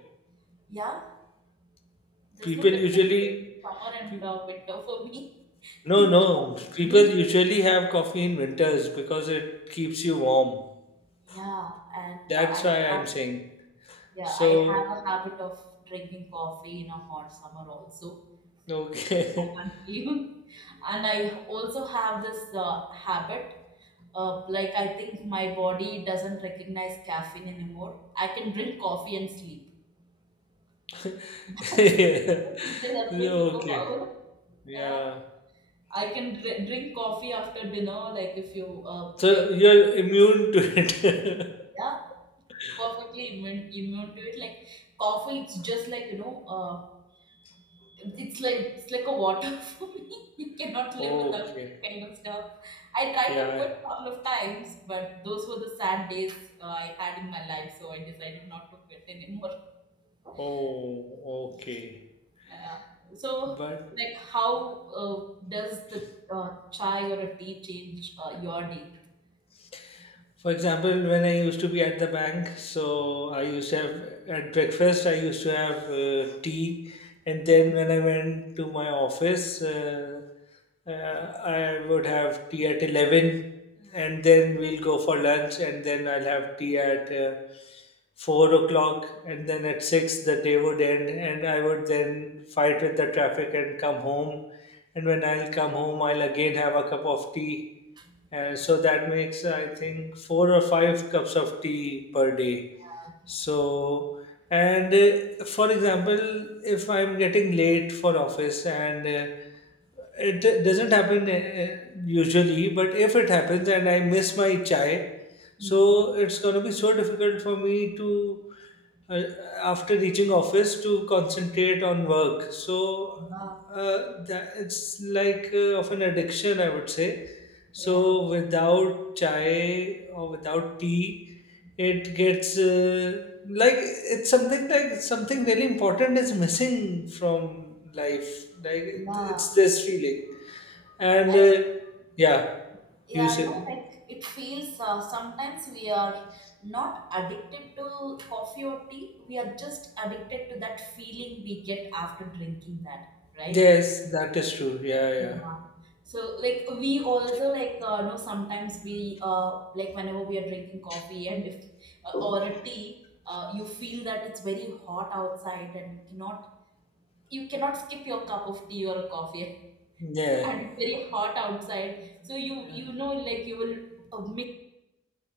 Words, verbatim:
Yeah, this People would usually definitely be summer and uh, winter for me. no no people usually have coffee in winters because it keeps you warm. Yeah, and uh, That's I why I'm have saying. yeah, I have So a habit of drinking coffee in a hot summer also. I okay. can't believe. And I also have this uh, habit. Uh, like I think my body doesn't recognize caffeine anymore. I can drink coffee and sleep. That's my Okay. superpower. Yeah, Yeah. I can dr- drink coffee after dinner. Like if you uh, So like you're immune to it. yeah, perfectly immune, immune to it. Like coffee, it's just like you know, uh, it's like it's like a water for me. You cannot live without this Okay. kind of stuff. I tried to quit Yeah. a couple of times, but those were the sad days uh, I had in my life, so I decided not to quit anymore. Oh, okay. Uh, so, But like, how uh, does the uh, chai or a tea change uh, your day? for example, when I used to be at the bank, so I used to have at breakfast, I used to have uh, tea, and then when I went to my office, uh, uh, I would have tea at eleven, and then we'll go for lunch, and then I'll have tea at uh, four o'clock, and then at six the day would end, and I would then fight with the traffic and come home. And when I'll come home, I'll again have a cup of tea, and so that makes, I think, four or five cups of tea per day. So, and uh, for example, if I'm getting late for office, and uh, it d- doesn't happen uh, usually, but if it happens and I miss my chai, so it's going to be so difficult for me to, uh, after reaching office, to concentrate on work. So Yeah, uh, that it's like uh, of an addiction, I would say. yeah, So without chai or without tea, it gets uh, like it's something like something really important is missing from life. Like it, yeah. it's this feeling, and I uh, yeah, you yeah, no, say. like it feels uh, sometimes we are not addicted to coffee or tea. We are just addicted to that feeling we get after drinking that, right? Yes, that is true. Yeah, yeah. Yeah. So like we also like uh, know sometimes we uh like whenever we are drinking coffee and if uh, or a tea, uh, you feel that it's very hot outside and you cannot you cannot skip your cup of tea or a coffee and Yeah. it's very hot outside. So you you know like you will uh, mix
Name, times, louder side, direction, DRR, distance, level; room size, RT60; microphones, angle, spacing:
voice 1, 0.7-1.1 2.4-2.9 3.2-3.3 3.6-5.3 5.6-6.5 6.8-7.1 11.3-13.0 14.1-15.6 15.9-18.2 19.4-23.6 24.0-29.6 31.5-31.9 32.5-34.1 34.7-35.1 35.9-39.5 41.7-42.1 42.8-46.9 47.9-51.5 51.8-59.6 60.3-60.7 62.5-63.6 63.9-68.9 98.0-98.1 102.8-103.1 115.6-115.9 123.2-123.6 127.8-128.2 138.9-139.5 141.3-141.5 143.1-143.8 144.1-153.1 153.3-153.6 155.2-155.6 156.1-163.0 163.3-166.5 167.3-169.6 170.4-174.4, right 2 dB, 25° right, 7 dB, 0.8 m, -33 dB
voice 2, 2.4-3.4 5.9-6.5 6.8-10.6 11.3-11.4 12.3-13.4 14.4-14.8 18.7-19.5 30.9-32.8 33.1-33.8 34.7-35.2 39.2-41.5 42.5-42.8 51.0-51.7 53.3-53.6 60.4-61.9 63.6-63.8 69.7-69.8 70.4-77.0 77.3-80.2 80.9-83.4 83.9-87.4 88.2-94.4 95.0-97.6 98.3-102.7 103.3-104.2 104.5-109.3 110.0-115.1 115.6-118.4 119.1-123.2 123.7-127.2 127.7-131.2 131.8-137.7 137.9-141.7 142.2-142.5 143.1-143.5 153.5-155.4 160.9-161.0 162.1-162.3 170.0-170.5 172.7-172.8, left 2 dB, 30° left, 8 dB, 0.7 m, -24 dB
8.3 x 6.9 x 7.3 m, 0.90 s
head